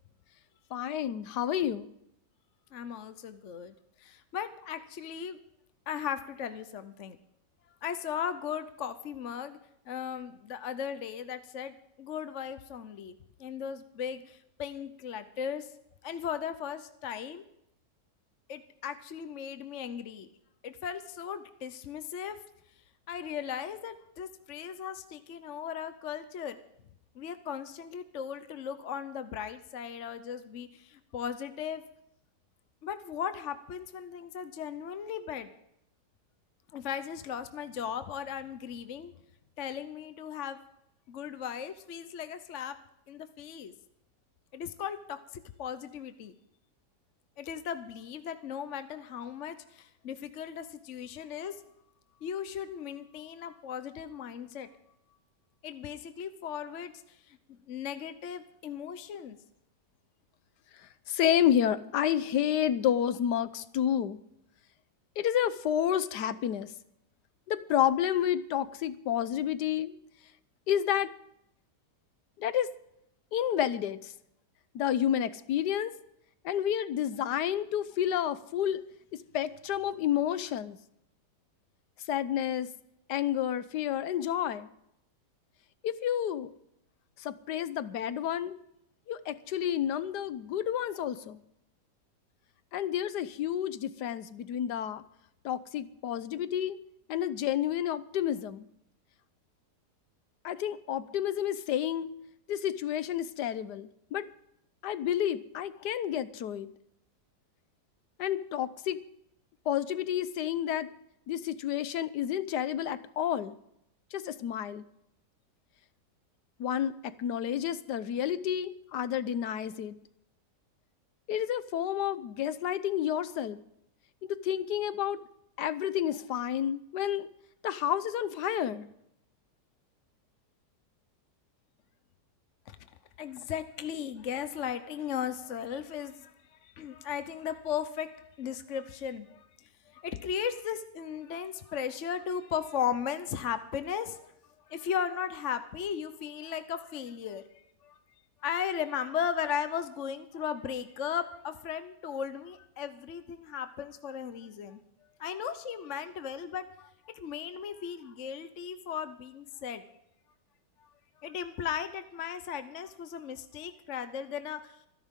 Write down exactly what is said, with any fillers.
Fine, how are you? I'm also good. But actually, I have to tell you something. I saw a good coffee mug um, the other day that said good vibes only in those big pink letters. And for the first time, it actually made me angry. It felt so dismissive. I realized that this phrase has taken over our culture. We are constantly told to look on the bright side or just be positive. But what happens when things are genuinely bad? If I just lost my job or I'm grieving, telling me to have good vibes feels like a slap in the face. It is called toxic positivity. It is the belief that no matter how much difficult a situation is, you should maintain a positive mindset. It basically forwards negative emotions. Same here. I hate those mugs too. It is a forced happiness. The problem with toxic positivity is that that is invalidates the human experience and we are designed to feel a full spectrum of emotions: sadness, anger, fear and joy. If you suppress the bad one, you actually numb the good ones also. And there's a huge difference between the toxic positivity and a genuine optimism. I think optimism is saying this situation is terrible, but I believe I can get through it. And toxic positivity is saying that this situation isn't terrible at all. Just a smile. One acknowledges the reality, other denies it. It is a form of gaslighting yourself into thinking about everything is fine when the house is on fire. Exactly, gaslighting yourself is, I think, the perfect description. It creates this intense pressure to performance happiness. If you are not happy, you feel like a failure. I remember when I was going through a breakup, a friend told me everything happens for a reason. I know she meant well, but it made me feel guilty for being sad. It implied that my sadness was a mistake rather than a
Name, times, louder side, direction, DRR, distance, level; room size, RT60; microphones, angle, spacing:
voice 1, 0.7-1.9 61.1-64.2 65.2-66.7 67.5-70.0 70.7-71.1 72.4-72.7 73.3-74.1 74.7-75.9 76.4-78.8 79.3-80.8 82.1-82.7 83.1-84.7 85.8-86.5 87.2-88.6 89.1-91.4 92.7-95.0 95.4-96.8 97.1-98.6 100.4-102.1 102.5-104.3 104.8-106.7 108.2-109.0 109.7-110.9 111.3-113.6 114.1-114.8 116.6-120.0 121.3-123.6 124.3-125.2 125.6-127.3 127.6-128.9, left 10 dB, 70° left, 15 dB, 1.3 m, -30 dB
voice 2, 2.7-3.7 4.0-5.4 5.9-7.2 7.8-9.6 9.9-13.1 13.4-15.7 16.0-17.4 18.5-20.3 20.6-22.4 23.1-26.6 27.2-31.8 32.8-35.5 36.7-39.1 39.6-40.6 41.1-42.7 43.1-43.7 44.5-46.4 47.4-51.6 52.2-54.7 55.6-57.0 57.3-57.4 57.7-59.4 132.7-132.8 133.2-144.3 144.7-148.0 148.4-154.8 155.2-159.8 161.2-164.8, left 8 dB, 55° left, 10 dB, 1.0 m, -36 dB
26.0 x 11.0 x 3.7 m, 0.78 s
omnidirectional pair, 1.9 m